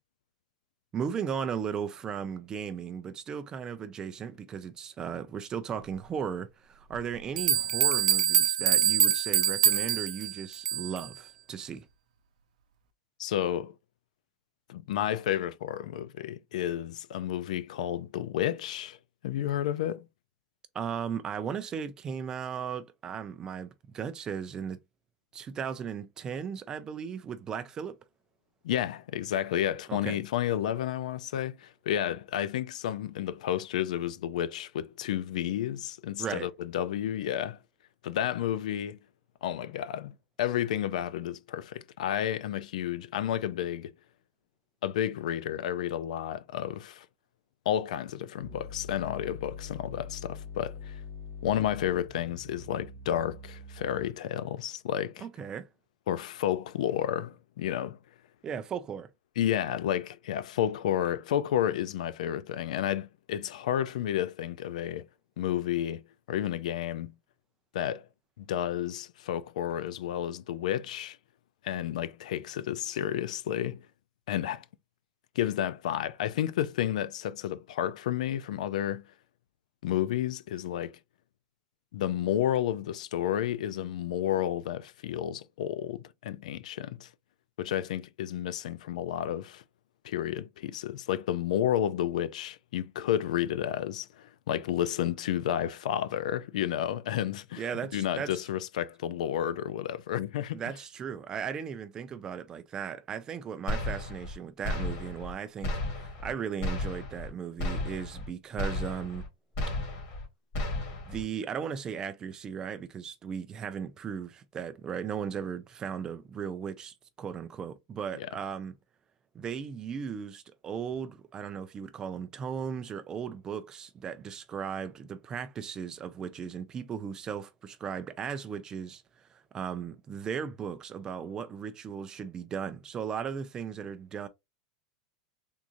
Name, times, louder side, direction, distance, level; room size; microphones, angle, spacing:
voice 1, 0.9-11.9 20.7-24.8 25.3-28.0 29.9-30.2 36.2-36.5 55.2-55.7 58.4-59.1 97.6-98.4 100.5-109.2 111.1-118.8 119.3-134.3, right 7 dB, 20° right, 0.4 m, -36 dB
sound 1, 6.9-7.0 7.4-11.1, right 10 dB, 90° right, 0.5 m, -25 dB
voice 2, 13.2-13.7 14.7-19.0 19.2-20.1 28.6-37.6 38.0-39.0 39.4-43.9 44.8-47.1 47.7-51.0 51.4-55.3 56.1-58.0 59.4-65.1 65.4-66.0 66.3-67.1 67.7-68.0 68.4-71.2 71.6-73.9 74.3-74.6 75.4-79.1 79.8-81.0 81.9-87.1 87.6-89.6 90.0-97.6 97.9-100.6 118.1-118.3, left 11 dB, 85° left, 0.4 m, -31 dB
War of the worlds Tripod horn, 48.4-54.4, left 4 dB, 25° left, 0.8 m, -44 dB
sound 2, 103.7-104.4 104.6-105.3 105.6-106.3 106.6-107.3 107.6-108.3 108.6-109.3 109.6-110.3 110.5-111.2, left 1 dB, 45° left, 1.7 m, -33 dB
3.6 x 2.5 x 2.9 m
supercardioid pair, 165°, 4 cm